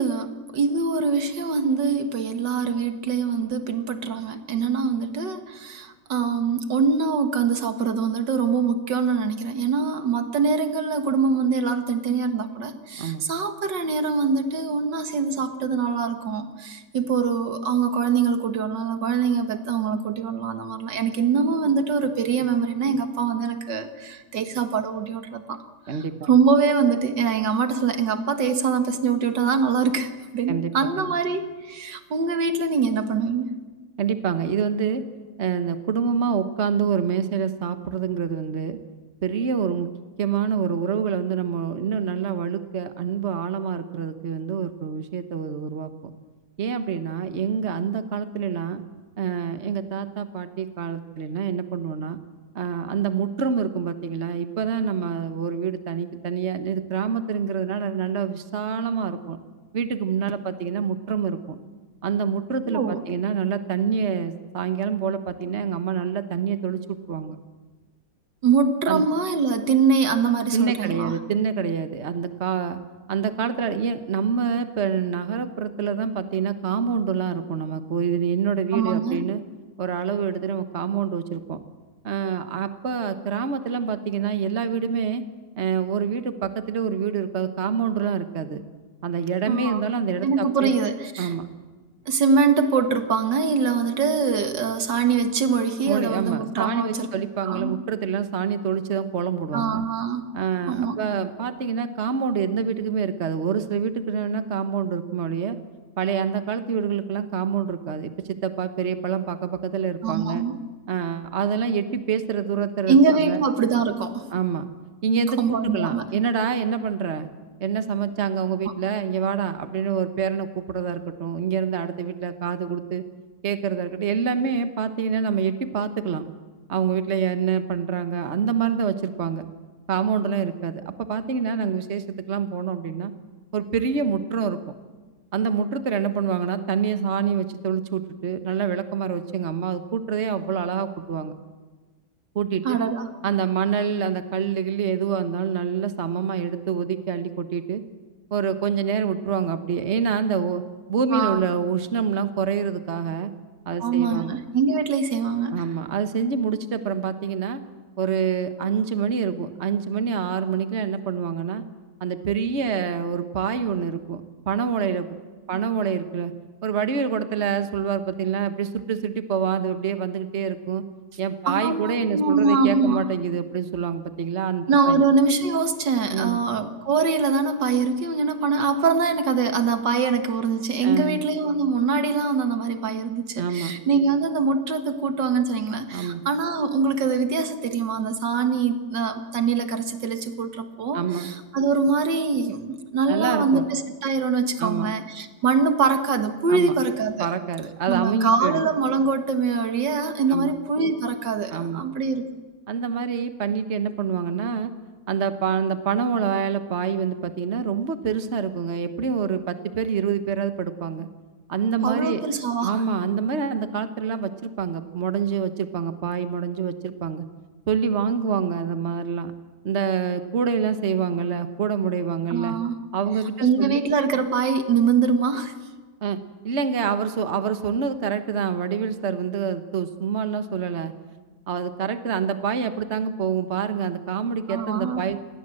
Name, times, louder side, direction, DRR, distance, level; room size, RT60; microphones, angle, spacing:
voice 1, 0.0-25.6 25.9-26.0 26.2-33.6 62.7-63.0 68.4-71.1 78.7-79.2 89.5-89.8 90.2-91.3 92.1-97.1 97.5-97.8 99.5-100.2 100.7-101.0 110.0-110.6 112.9-114.2 115.4-116.1 142.6-143.1 151.1-151.4 153.8-155.7 171.5-173.0 174.7-197.3 197.9-202.2 211.8-212.8 222.3-222.8 223.4-225.5 234.5-235.1, right 5 dB, 85° right, 8 dB, 2.2 m, -23 dB
voice 2, 25.9-26.3 30.5-30.7 31.0-31.1 34.0-35.0 35.4-38.8 39.2-39.9 40.2-45.9 46.6-48.8 49.2-52.2 52.5-59.4 59.7-61.6 62.0-67.4 68.9-69.0 70.5-72.8 73.1-79.4 79.8-81.6 82.0-85.2 85.6-88.6 89.0-90.7 91.2-91.5 95.9-99.8 100.3-105.6 106.0-110.4 110.9-113.4 114.3-114.6 115.0-117.3 117.6-123.0 123.4-126.3 126.7-129.4 129.9-133.1 133.5-134.6 135.3-141.3 142.3-142.8 143.2-147.8 148.3-150.6 150.9-153.3 153.7-154.4 155.5-157.6 158.0-161.6 162.0-164.2 164.5-165.2 165.5-166.3 166.6-170.8 171.2-175.0 176.1-176.4 180.8-181.2 183.4-183.7 185.9-186.2 190.9-191.3 193.1-193.6 194.6-194.9 196.5-196.7 197.2-198.6 200.3-200.5 201.5-201.8 202.7-204.7 205.1-211.1 211.5-212.2 212.6-217.2 217.7-219.3 219.6-222.6 222.9-223.8 226.0-226.2 226.4-230.9 231.5-235.2, right 7 dB, 40° right, 10 dB, 1.4 m, -26 dB
27.5 x 20.5 x 7.8 m, 1.3 s
omnidirectional pair, 1.9 m